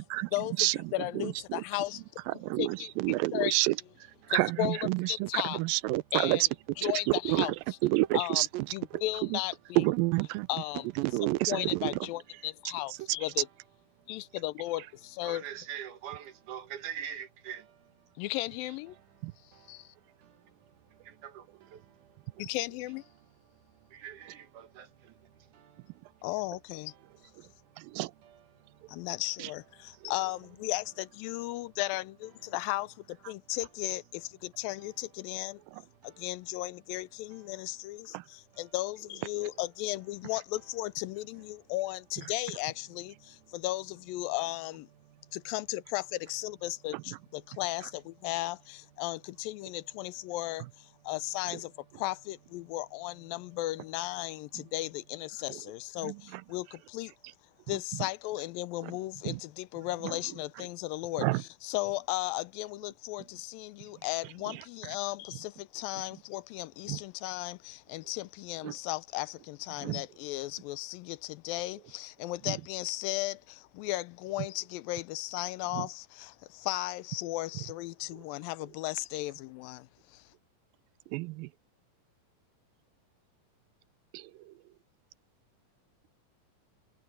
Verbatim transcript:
Those of you that are new to the house, continue to encourage you to scroll up to the top and join the house. Um, you will not be um, disappointed by joining this house, whether it's peace to the Lord to serve. You can't hear me? You can't hear me? Oh, okay. I'm not sure. Um, we ask that you that are new to the house with the pink ticket, if you could turn your ticket in, again, join the Gary King Ministries. And those of you, again, we want look forward to meeting you on today, actually, for those of you um, to come to the prophetic syllabus, the, the class that we have, uh, continuing the twenty-four uh, signs of a prophet. We were on number nine today, the intercessors. So we'll complete this cycle, and then we'll move into deeper revelation of the things of the Lord. So uh, again, we look forward to seeing you at one p.m. Pacific time, four p.m. Eastern time, and ten p.m. South African time. That is, we'll see you today. And with that being said, we are going to get ready to sign off. Five, four, three, two, one. Have a blessed day, everyone. Amen.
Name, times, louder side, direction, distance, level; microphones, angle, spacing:
voice 1, 0.0-1.6 2.3-3.8 4.3-6.5 6.8-7.6 7.8-9.4 9.8-10.5 11.0-12.1 12.9-13.1 19.2-19.3 25.8-25.9 27.4-27.5 27.8-28.1 29.4-29.5 30.0-30.1 35.7-35.8 38.1-38.3 39.4-39.5 46.9-47.2 47.8-47.9 51.5-51.6 54.5-54.7 55.5-55.6 56.0-56.4 57.7-58.1 58.8-59.0 59.3-59.4 60.0-60.2 60.6-60.7 61.2-61.4 64.4-65.0 66.9-67.0 68.6-68.8 69.8-70.0 72.5-72.6 75.7-75.9 78.1-78.2 81.1-81.5 84.1-84.7, right 19 dB, 85° right, 2.3 m, -30 dB
voice 2, 0.9-2.0 2.6-2.9 3.3-3.5 4.3-4.8 5.1-5.6 6.1-6.4 6.8-7.5 8.1-8.4 8.7-9.5 10.5-10.9 11.5-13.5 14.1-15.4 18.2-19.0 19.7-19.9 22.4-23.0 26.2-26.9 28.9-35.6 36.0-44.9 45.3-57.1 57.7-61.3 61.6-80.3, left 18 dB, 85° left, 2.4 m, -35 dB
voice 3, 15.2-17.6 18.7-18.8 21.2-21.4 24.0-24.9, right 9 dB, 65° right, 2.6 m, -41 dB
omnidirectional pair, 4.1 m